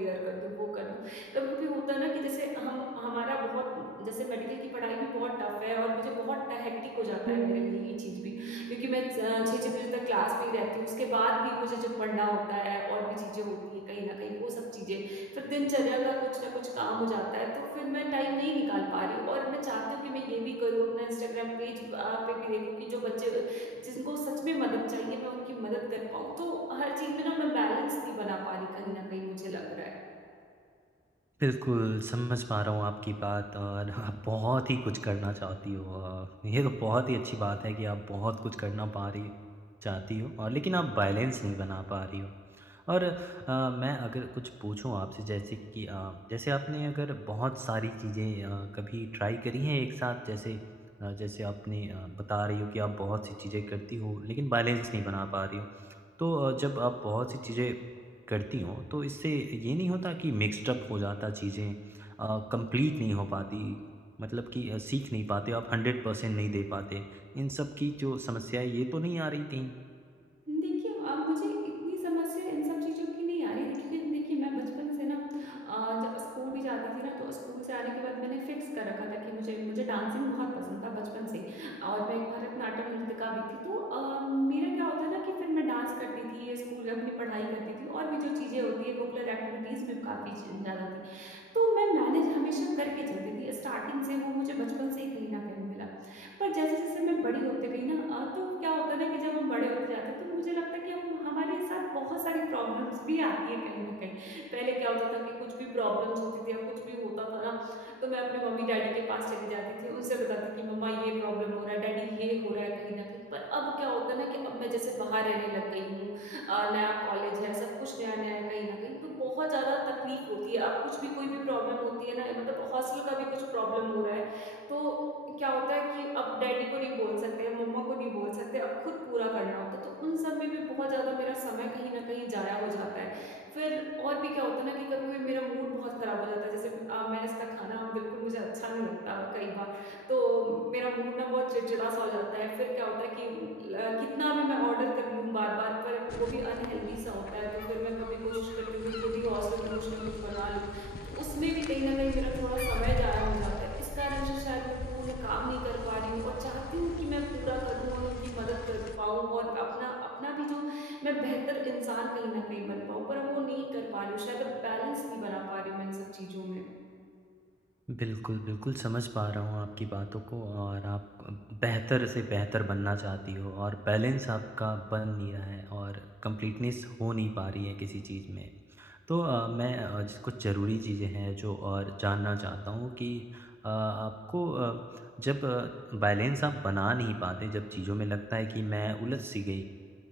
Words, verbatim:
Clear कर दूँ, वो कर दूँ। कभी-कभी होता है ना कि जैसे हम हमारा बहुत जैसे मेडिकल की पढ़ाई भी बहुत टफ़ है और मुझे बहुत ट हेक्टिक हो जाता है मेरे लिए ये चीज़ भी। क्योंकि मैं च छह छह बजे तक क्लास में ही रहती हूँ, उसके बाद भी मुझे जब पढ़ना होता है और भी चीज़ें होती हैं कहीं न कहीं वो सब चीज़ें, फिर दिनचर्या का कुछ न कुछ काम हो जाता है, तो फिर मैं टाइम नहीं निकाल पा रही हूँ और मैं चाहती हूँ कि मैं ये भी करूँ, अपना इंस्टाग्राम पेज अ, पे भी देखूँ कि जो बच्चे जिनको सच में मदद चाहिए, मैं उनकी मदद कर पाऊँ। तो हर चीज़ में ना मैं बैलेंस नहीं बना पा रही कहीं न कहीं मुझे लग रहा है। बिल्कुल, समझ पा रहा हूँ आपकी बात और आप बहुत ही कुछ करना चाहती हो। अ, ये तो बहुत ही अच्छी बात है कि आप बहुत कुछ करना पा रही चाहती हो और लेकिन आप बैलेंस नहीं बना पा रही हो। और अ, मैं अगर कुछ पूछूँ आपसे जैसे कि अ, जैसे आपने अगर बहुत सारी चीज़ें अ, कभी ट्राई करी हैं एक साथ जैसे अ, जैसे आपने अ, बता रही हो कि आप बहुत सी चीज़ें करती हो लेकिन बैलेंस नहीं बना पा रही हो। तो अ, जब आप बहुत सी चीज़ें करती हो तो इससे ये नहीं होता कि मिक्स्ड अप हो जाता चीज़ें अ, कंप्लीट नहीं हो पाती मतलब कि अ, सीख नहीं पाते आप हंड्रेड परसेंट नहीं दे पाते। इन सब की जो समस्या है ये तो नहीं आ रही कहीं? देखिए अब मुझे इतनी समस्या इन सब चीज़ों की नहीं आ रही थी क्योंकि देखिए मैं बचपन से ना अ, जब स्कूल भी जाती थी ना तो स्कूल से आने के बाद मैंने फिक्स कर रखा था कि मुझे मुझे डांसिंग बहुत पसंद था बचपन से ही और मैं एक भरतनाट्यम नृत्यिका भी थी तो अ, मेरा क्या होता है ना कि फिर मैं डांस करती थी स्कूल में अपनी पढ़ाई करती थी और भी जो चीज़ें होती है कोकुलर एक्टिविटीज़ में काफ़ी ज़्यादा थी तो मैं मैनेज हमेशा करके चलती थी स्टार्टिंग से वो मुझे बचपन से ही कहीं ना कहीं मिला पर जैसे-जैसे मैं बड़ी होते गई ना अ, तो क्या होता है ना कि जब हम बड़े होते जाते हैं तो मुझे लगता है कि हम हमारे साथ बहुत सारी प्रॉब्लम्स भी आती है कहीं न कहीं। पहले क्या होता था कि कुछ भी प्रॉब्लम्स होती थी या कुछ भी होता था ना, तो मैं अपने मम्मी-डैडी के पास चली जाती थी, उनसे बताती कि मम्मा ये प्रॉब्लम हो रहा है, डैडी ये हो रहा है कहीं न कहीं। पर अब क्या होता है ना कि अब मैं जैसे बाहर रहने लग गई हूँ अ, नया कॉलेज है, सब कुछ नया-नया है कहीं न कहीं, तो बहुत ज़्यादा तकलीफ होती है। अब कुछ भी कोई भी प्रॉब्लम होती है ना मतलब हॉस्टल का भी कुछ प्रॉब्लम हो रहा है, तो क्या होता है कि अब डैडी को नहीं बोल सकते, मम्मा को नहीं बोल सकते, अब खुद पूरा करना होता है, तो उन सब में भी बहुत ज़्यादा मेरा समय कहीं न कहीं ज़ाया हो जाता है। फिर और भी क्या होता है ना कि कभी-कभी मेरा मूड बहुत ख़राब हो जाता है, जैसे अ, मेस का खाना बिल्कुल मुझे अच्छा नहीं लगता कई बार, तो मेरा मूड ना बहुत चिड़चिड़ा-सा हो जाता है। फिर क्या होता है कि ल कितना भी मैं ऑर्डर कर लूँ बार-बार, पर वो भी अनहेल्दी-सा होता है, तो फिर मैं कभी कोशिश करती हूँ कि खुद ही हॉस्टल में कुछ ना कुछ बना लूँ। तो उसमें भी कहीं न कहीं मेरा थोड़ा समय ज़ाया हो जाता है। इस कारण से शायद मैं पूर्ण काम नहीं कर पा रही हूँ और चाहती हूँ कि मैं पूरा करूँ और उनकी मदद कर पाऊँ और अपना अपना भी जो मैं बेहतर इंसान कहीं न कहीं बन पाऊँ, पर वो नहीं कर पा रही हूँ। शायद अब बैलेंस नहीं बना पा रही हूँ मैं इन सब चीज़ों में। बिल्कुल, बिल्कुल समझ पा रहा हूँ आपकी बातों को और आप बेहतर से बेहतर बनना चाहती हो और बैलेंस आपका बन नहीं रहा है और कंप्लीटनेस हो नहीं पा रही है किसी चीज़ में। तो अ, मैं अ, ज कुछ ज़रूरी चीज़ें हैं जो और जानना चाहता हूँ कि अ, आपको अ, जब बैलेंस आप बना नहीं पाते, जब चीज़ों में लगता है कि मैं उलझ सी गई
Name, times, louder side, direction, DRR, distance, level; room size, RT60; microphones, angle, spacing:
voice 1, 0.0-29.9 70.5-129.7 130.0-166.6, right 1 dB, 40° right, -1 dB, 1.6 m, -33 dB
sound 1, 7.3-11.2 11.6-11.9, right 7 dB, 75° right, 0.4 m, -38 dB
voice 2, 31.4-39.3 39.8-42.3 42.6-50.6 51.0-55.7 56.2-57.8 58.3-63.8 64.2-69.7 167.9-178.5 178.8-184.8 185.2-189.6, right 1 dB, 15° right, 9 dB, 0.4 m, -32 dB
sound 2, 146.1-159.0, left 2 dB, 55° left, 0.6 m, -39 dB
12.5 x 5.1 x 8.8 m, 2.3 s
head